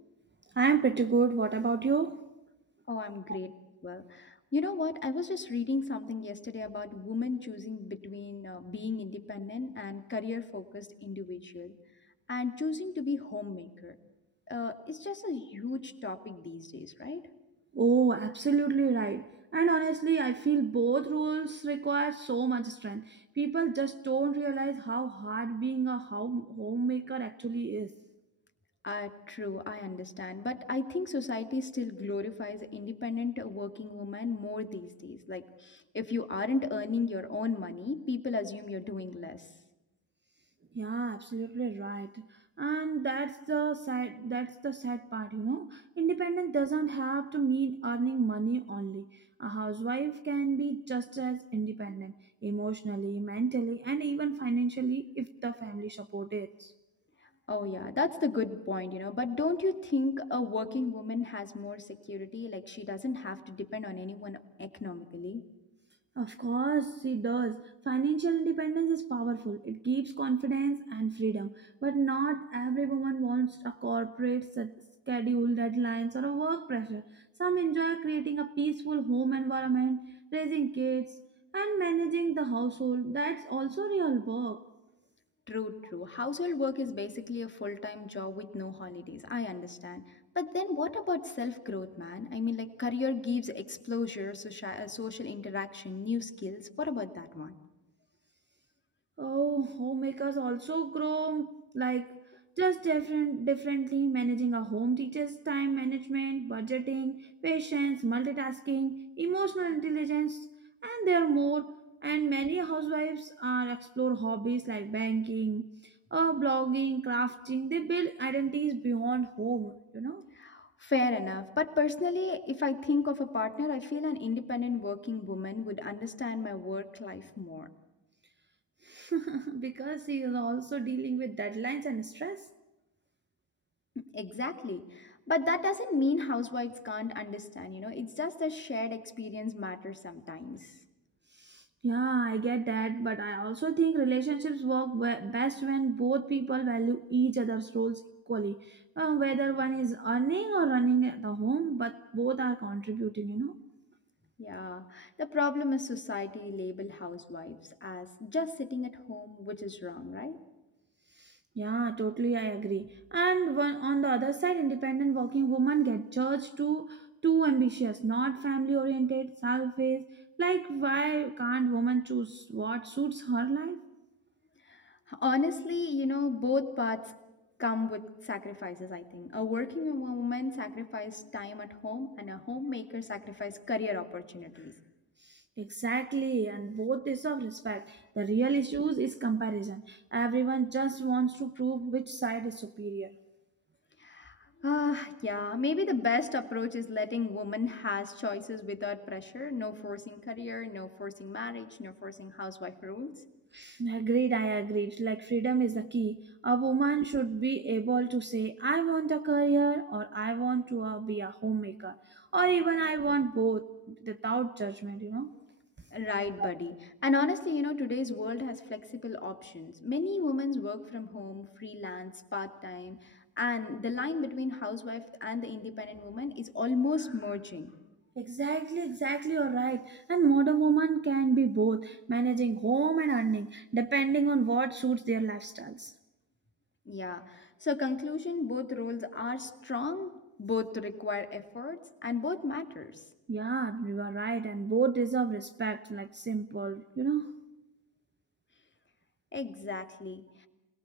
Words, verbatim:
I'm pretty good. What about you? Oh, I'm great. Well, you know what? I was just reading something yesterday about women choosing between uh, being independent and career focused individual and choosing to be homemaker. Uh, it's just a huge topic these days, right? Oh, absolutely right. And honestly, I feel both roles require so much strength. People just don't realize how hard being a home homemaker actually is. Uh, true, I understand. But I think society still glorifies independent working women more these days. Like, if you aren't earning your own money, people assume you're doing less. Yeah, absolutely right. And that's the sad that's the sad part, you know. Independent doesn't have to mean earning money only. A housewife can be just as independent emotionally, mentally, and even financially if the family support it. Oh, yeah, that's the good point, you know. But don't you think a working woman has more security? Like, she doesn't have to depend on anyone economically. Of course, it does. Financial independence is powerful. It gives confidence and freedom. But not every woman wants a corporate set- schedule, deadlines, or a work pressure. Some enjoy creating a peaceful home environment, raising kids, and managing the household. That's also real work. True, true. Household work is basically a full time job with no holidays. I understand. But then what about self growth, man? I mean, like, career gives exposure, social, uh, social interaction, new skills. What about that one? Oh, homemakers also grow like just different differently. Managing a home teaches time management, budgeting, patience, multitasking, emotional intelligence, and there are more. And many housewives are explore hobbies like banking, uh, blogging, crafting. They build identities beyond home. You know. Fair enough. But personally, if I think of a partner, I feel an independent working woman would understand my work life more. Because he is also dealing with deadlines and stress. Exactly. But that doesn't mean housewives can't understand, you know, it's just the shared experience matters sometimes. Yeah, I get that, but I also think relationships work we- best when both people value each other's roles equally. Uh, whether one is earning or running at the home, but both are contributing, you know. Yeah. The problem is society label housewives as just sitting at home, which is wrong, right? Yeah, totally, I agree. And one, on the other side, independent working women get judged too too ambitious, not family oriented, selfish. Like, why can't woman choose what suits her life? Honestly, you know, both paths come with sacrifices, I think. A working woman sacrifices time at home and a homemaker sacrifices career opportunities. Exactly, and both deserve respect. The real issues is comparison. Everyone just wants to prove which side is superior. Ah, yeah, maybe the best approach is letting women has choices without pressure, no forcing career, no forcing marriage, no forcing housewife rules. Agreed, I agreed. Like freedom is the key. A woman should be able to say, I want a career, or I want to uh, be a homemaker, or even I want both without judgment, you know. Right, buddy. And honestly, you know, today's world has flexible options. Many women work from home, freelance, part time, and the line between housewife and the independent woman is almost merging. Exactly, exactly, you're right. And modern woman can be both, managing home and earning, depending on what suits their lifestyles. Yeah. So, conclusion both roles are strong, both require efforts, and both matters. Yeah, you are right, and both deserve respect, like simple, you know. Exactly.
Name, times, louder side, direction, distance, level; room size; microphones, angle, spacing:
voice 1, 0.6-2.2 17.7-19.3 19.5-27.9 40.7-42.2 42.6-49.0 49.4-52.1 52.4-56.7 66.2-74.7 75.1-77.0 77.4-81.1 81.5-84.6 99.2-102.2 102.6-110.4 110.8-111.7 112.0-115.7 116.1-120.2 128.8-132.4 141.4-148.0 148.3-153.6 161.2-170.0 170.4-173.8 185.2-193.1 203.5-215.3 216.4-216.5 228.2-235.9 243.3-247.3, right 5 dB, 25° right, 0.9 m, -30 dB
voice 2, 2.9-3.5 3.8-11.7 12.3-13.9 14.5-17.2 28.8-39.5 57.5-65.4 85.5-90.0 90.4-97.6 120.4-127.7 134.0-140.7 154.4-160.4 174.7-177.1 177.6-184.7 194.0-203.1 215.9-216.7 217.0-227.7 236.9-240.1 240.4-243.0 249.3-250.5, left 3 dB, 25° left, 2.4 m, -34 dB
27.5 x 18.0 x 8.3 m
cardioid pair, 80°, 46 cm